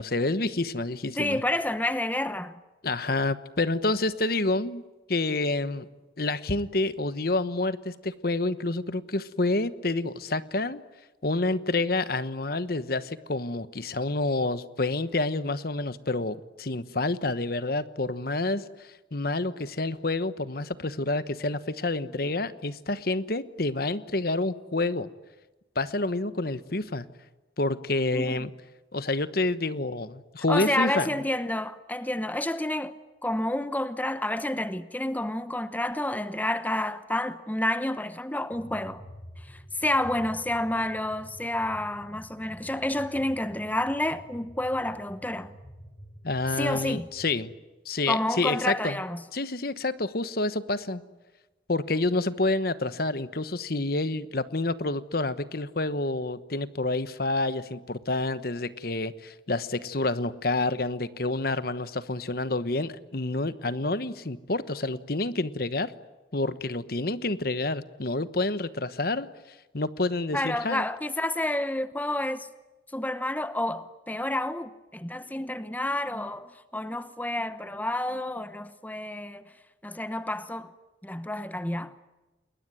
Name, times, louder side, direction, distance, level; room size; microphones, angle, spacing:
voice 1, 0.0-1.4 2.8-4.8 5.1-5.9 6.2-10.8 11.2-25.1 25.7-27.1 27.6-28.5 28.9-31.1 46.2-47.5 47.8-49.0 49.3-51.0 51.7-65.9 66.3-69.3 69.7-70.8, left 2 dB, 55° left, 1.2 m, -28 dB
voice 2, 1.2-2.6 28.1-28.4 30.5-32.9 33.2-39.0 39.4-45.5 46.6-47.1 48.1-49.2 70.3-72.5 72.9-79.5 79.8-80.7 81.0-82.0, left 1 dB, 10° left, 0.9 m, -29 dB
sound 1, 38.5-47.4, equal, 40° left, 6.9 m, -48 dB
29.0 x 21.0 x 9.4 m
head